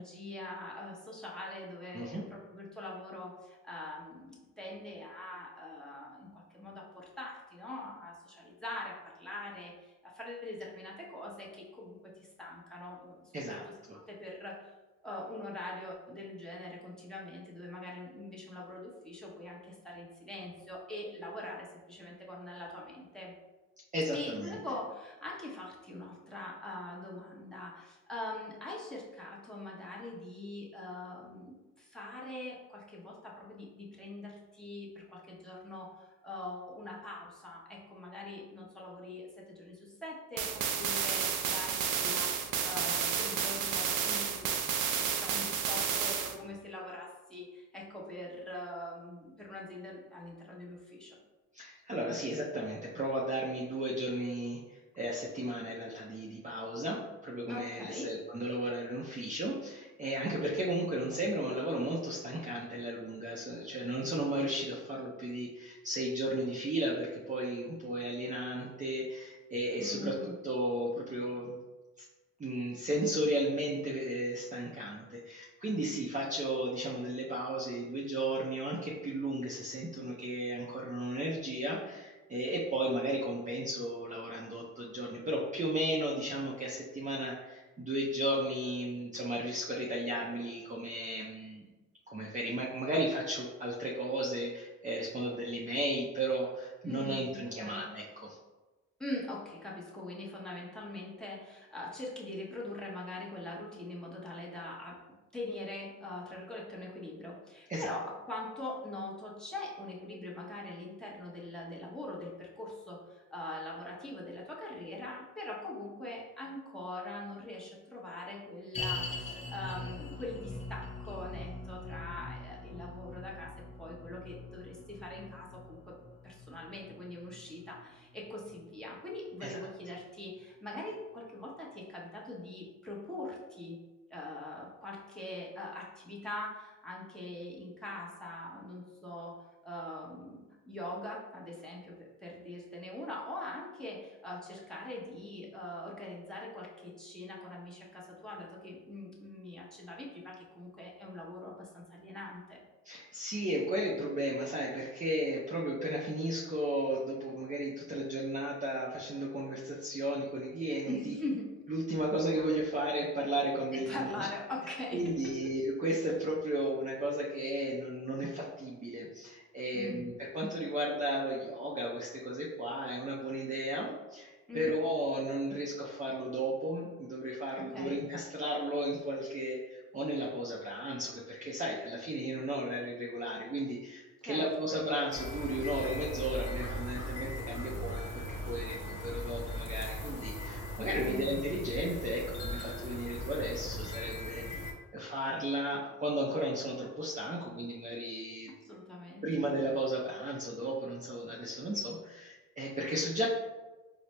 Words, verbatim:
Gia, uhm, sociale dove Mh-mh. proprio per il tuo lavoro, uhm, tende a, uhm, in qualche modo a portarti, no, a socializzare, a parlare, a fare determinate cose che comunque ti stancano, uhm, soprattutto se Esatto. fatte per, uhm, un orario del genere continuamente, dove magari invece un lavoro d'ufficio puoi anche stare in silenzio e lavorare semplicemente con la tua mente. E volevo Esattamente. anche farti un'altra, uhm, domanda. Uhm, hai cercato magari di, uhm, fare qualche volta proprio di di prenderti per qualche giorno, uhm, una pausa? Ecco, magari, non so, lavori sette giorni su sette oppure ti dai quella uhm, quel giorno in cui diciamo di stop proprio come se lavorassi, ecco, per mhmm, per un'azienda all'interno di un ufficio. Allora sì, esattamente, provo a darmi due giorni, ehm, a settimana in realtà di di pausa, proprio come le Okay. se quando lavoro ero in ufficio, e anche perché comunque non sembra, ma è un lavoro molto stancante alla lunga, s cioè non sono mai riuscito a farlo più di sei giorni di fila, perché poi un po' è alienante e e Mh. soprattutto proprio s mhmm, sensorialmente v ehm, stancante. Quindi sì, faccio diciamo delle pause di due giorni o anche più lunghe se sentono che ancora non ho energia, e e poi magari compenso lavorando otto giorni, però più o meno diciamo che a settimana due giorni, mhmm, insomma riesco a ritagliarmeli come mhmm, come ferie. Ma magari faccio altre cose, ehm, rispondo a delle email, però non Mh, entro in okay. chiamata, ecco. Mh, okay, capisco. Quindi fondamentalmente, uhm, cerchi di riprodurre magari quella routine in modo tale da a tenere, uhm, tra virgolette "un equilibrio". Però a Esatto. quanto noto c'è un equilibrio magari all'interno del del lavoro, del percorso, uhm, lavorativo della tua carriera, però comunque ancora non riesci a trovare quella uhm, quel distacco netto tra, ehm, il lavoro da casa e poi quello che dovresti fare in casa o comunque personalmente, quindi un'uscita e così via. Quindi volevo Esatto. chiederti, magari qualche volta ti è capitato di proporti, uhm, qualche, uhm, attività anche in casa, non so, uhm, yoga ad esempio pe per dirtene una, o anche, uhm, cercare di, uhm, organizzare qualche cena con amici a casa tua, dato che, mhmm, mi accennavi prima che comunque è un lavoro abbastanza alienante. Sì, è quello il problema, sai, perché proprio appena finisco, dopo magari tutta la giornata facendo conversazioni con i clienti, l'ultima cosa che voglio fare è parlare con E degli amici. parlare, okay. Quindi questa è proprio una cosa che non non è fattibile. Mh. Ehm, per quanto riguarda lo yoga, queste cose qua, è una buona idea, Mh-mh. però non riesco a farlo dopo, dovrei farlo dovrei Okay. incastrarlo in qualche o nella pausa pranzo, che perché sai alla fine io non ho orari regolari, quindi che la Certo. pausa pranzo duri un ora o mezz'ora a me fondamentalmente cambia poco, perché poi recupero dopo magari. Quindi magari un'idea intelligente, ecco, che mi hai fatto venire tu adesso, sarebbe farla quando ancora non sono troppo stanco, quindi magari Assolutamente. prima della pausa pranzo, dopo, non so adesso non so, ehm, perché so già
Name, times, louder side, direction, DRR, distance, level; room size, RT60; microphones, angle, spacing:
voice 1, 0.0-14.7 15.0-23.3 24.1-44.7 44.9-51.2 57.5-58.1 69.7-70.4 96.8-97.8 99.0-105.0 105.3-126.0 126.2-133.8 134.1-152.6 160.8-161.7 163.7-165.5 169.7-170.1 174.5-174.8 177.5-178.0 184.2-184.7 191.0-191.4 198.6-199.5, left 2 dB, ahead, -5 dB, 0.9 m, -43 dB
voice 2, 13.3-13.6 23.9-24.6 51.5-70.1 70.4-71.6 72.0-72.1 72.4-91.7 92.1-98.4 107.7-107.9 129.4-129.7 152.8-161.1 161.7-164.3 164.9-194.6 194.9-198.5 199.2-203.3, right 1 dB, 25° right, -4 dB, 0.5 m, -34 dB
sound 1, 40.4-46.4, right 7 dB, 85° right, 0.5 m, -31 dB
sound 2, 118.7-130.0 130.3-130.4 131.0-131.1, left 3 dB, 20° left, 0.6 m, -43 dB
sound 3, 185.1-194.7, left 1 dB, 55° left, 1.2 m, -39 dB
4.2 x 2.0 x 3.1 m, 1.2 s
cardioid pair, 90°, 30 cm